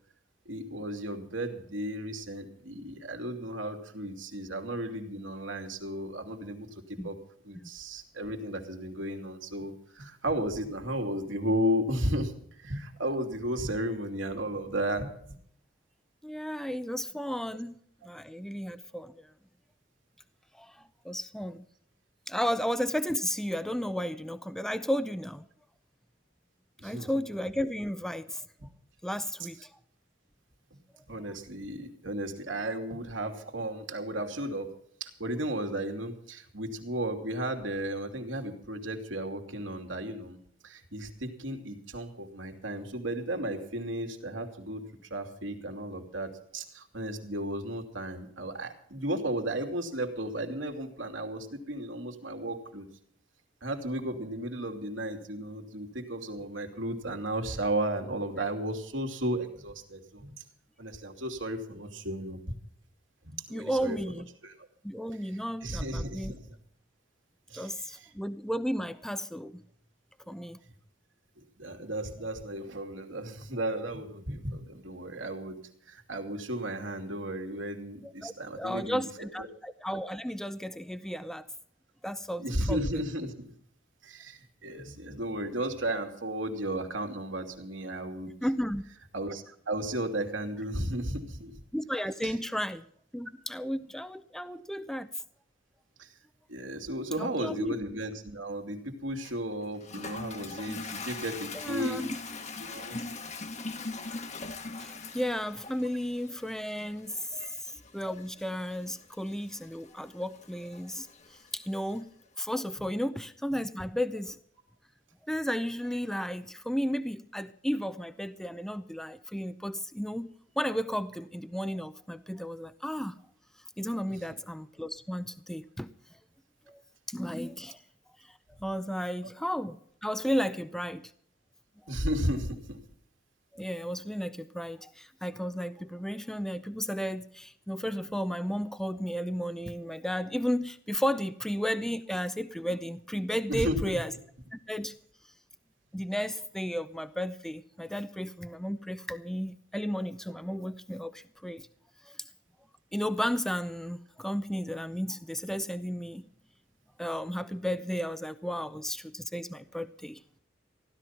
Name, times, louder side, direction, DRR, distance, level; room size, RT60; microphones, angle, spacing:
voice 1, 0.5-7.2 7.4-15.4 26.8-27.1 31.1-34.7 35.0-40.4 40.6-44.8 45.1-52.9 53.6-60.4 60.8-62.4 63.2-64.0 64.4-64.5 65.6-66.6 67.5-68.0 71.6-75.6 75.9-79.1 82.4-83.5 84.0-88.3 89.1-91.5 92.2-92.3 96.0-96.1 96.5-102.0 102.6-103.0 107.3-107.5 112.8-112.9 131.9-132.8 143.5-144.0, right 1 dB, 70° right, 4 dB, 2.7 m, -34 dB
voice 2, 16.2-17.8 18.0-19.3 20.5-21.7 22.3-25.5 26.8-28.4 29.0-29.7 63.5-64.3 64.8-66.3 67.5-69.6 70.3-70.6 78.0-81.5 82.0-82.8 88.4-88.8 91.7-92.8 93.1-95.1 97.2-97.8 101.5-102.1 102.9-103.1 104.8-112.1 112.4-114.4 115.3-120.3 120.6-123.2 123.8-125.9 126.7-126.8 127.1-127.8 128.3-129.8 130.0-131.1 133.5-144.1 144.5-144.9 145.9-151.7 152.0-152.2 152.9-156.2 157.0-160.2, equal, ahead, 12 dB, 0.5 m, -33 dB
Toilet flush, 99.2-112.0, left 3 dB, 35° left, 1.4 m, -42 dB
16.0 x 12.5 x 5.8 m, 0.64 s
head